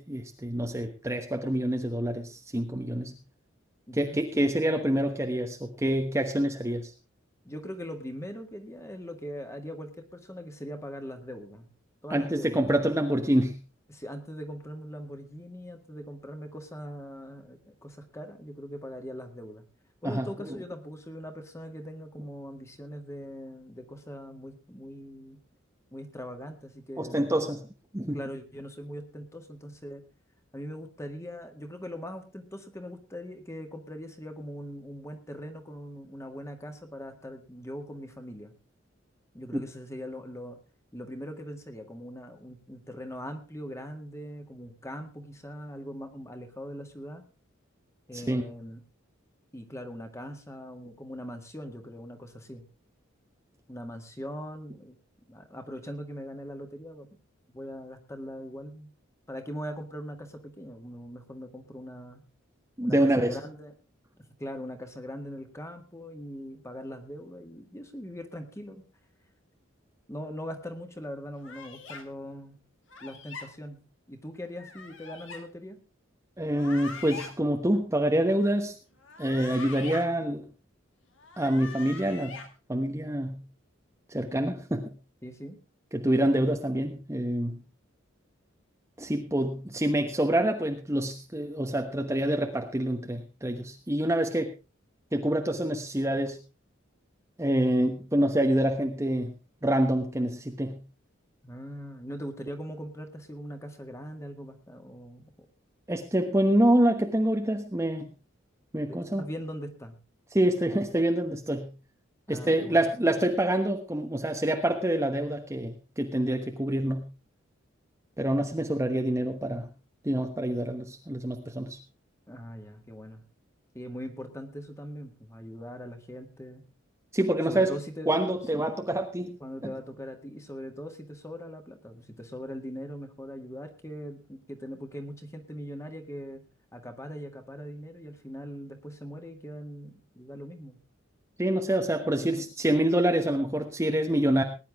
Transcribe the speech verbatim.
este, no sé, tres, cuatro millones de dólares, cinco millones, ¿qué, qué, qué sería lo primero que harías o qué, qué acciones harías? Yo creo que lo primero que haría es lo que haría cualquier persona, que sería pagar las deudas. Todas antes las de comprarte un Lamborghini. Sí, antes de comprarme un Lamborghini, antes de comprarme cosas, cosas caras, yo creo que pagaría las deudas. Bueno, en todo caso, yo tampoco soy una persona que tenga como ambiciones de, de cosas muy, muy, muy extravagantes, así que... Ostentosas. Claro, yo no soy muy ostentoso, entonces a mí me gustaría, yo creo que lo más ostentoso que me gustaría, que compraría sería como un, un buen terreno con un, una buena casa para estar yo con mi familia. Yo creo que eso sería lo, lo, lo primero que pensaría, como una, un, un terreno amplio, grande, como un campo quizás, algo más alejado de la ciudad. Sí. Eh, Y claro, una casa, un, como una mansión, yo creo, una cosa así. Una mansión, aprovechando que me gané la lotería, voy a gastarla igual. ¿Para qué me voy a comprar una casa pequeña? Mejor me compro una, una de una vez. Grande, claro, una casa grande en el campo y pagar las deudas y, y eso, y vivir tranquilo. No, no gastar mucho, la verdad, no, no me gustan lo, la ostentación. ¿Y tú qué harías si te ganas la lotería? Eh, pues como tú, pagaría deudas. Eh, ayudaría a, a mi familia, a la familia cercana, sí, sí. que tuvieran deudas también. Eh, si, si me sobrara, pues los, eh, o sea, trataría de repartirlo entre, entre ellos. Y una vez que, que cubra todas esas necesidades, eh, pues no sé, ayudar a gente random que necesite. Ah, ¿no te gustaría como comprarte así una casa grande, algo bastante? O... Este, pues no, la que tengo ahorita me... Me, ¿Estás bien dónde está? Sí, estoy, estoy bien dónde estoy. Este, ah, la, la estoy pagando, como, o sea, sería parte de la deuda que, que tendría que cubrir, ¿no? Pero aún así me sobraría dinero para, digamos, para ayudar a, los, a las demás personas. Ah, ya, qué bueno. Sí, es muy importante eso también, pues, ayudar a la gente. Sí, porque no sabes si te, cuándo te va a tocar a ti. Cuándo te va a tocar a ti, y sobre todo si te sobra la plata. Si te sobra el dinero, mejor ayudar que, que tener, porque hay mucha gente millonaria que acapara y acapara dinero y al final después se muere y quedan, y da lo mismo. Sí, no sé, o sea, por decir cien mil dólares, a lo mejor si eres millonario,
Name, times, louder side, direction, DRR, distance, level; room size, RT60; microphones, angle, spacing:
voice 1, 0.0-3.1 3.9-6.9 12.1-13.6 20.0-20.3 27.0-27.6 27.9-28.2 48.1-48.4 62.8-63.3 76.4-78.7 79.2-80.5 81.4-82.4 82.7-83.4 84.1-84.9 85.9-87.6 89.0-94.5 95.1-96.4 97.4-99.3 99.6-100.8 105.9-108.1 108.7-109.2 110.3-111.7 112.3-117.0 118.2-119.7 120.0-121.8 127.1-127.7 128.1-129.4 129.6-129.7 141.4-144.4, right 1 dB, 15° right, 3 dB, 1.1 m, -26 dB
voice 2, 3.9-4.5 7.4-11.7 12.0-12.9 13.9-19.6 20.0-25.4 25.9-27.5 28.1-30.1 30.5-38.6 39.3-40.6 40.9-47.2 48.1-48.8 49.5-52.6 53.7-55.0 55.3-57.2 57.5-58.9 59.3-62.2 62.8-63.7 64.4-68.8 70.1-72.6 73.0-75.8 85.2-85.6 101.4-105.3 108.9-110.0 112.3-112.8 122.3-123.2 123.7-126.6 127.5-128.1 128.5-128.7 129.4-136.4 136.7-140.8 142.2-142.5, equal, 15° left, 6 dB, 1.9 m, -41 dB
sound 1, 71.4-72.0 72.9-73.5 74.6-75.4 76.4-77.3 79.0-80.0 81.2-82.5, left 4 dB, 65° left, 2.1 m, -42 dB
19.5 x 10.5 x 3.6 m, 0.30 s
head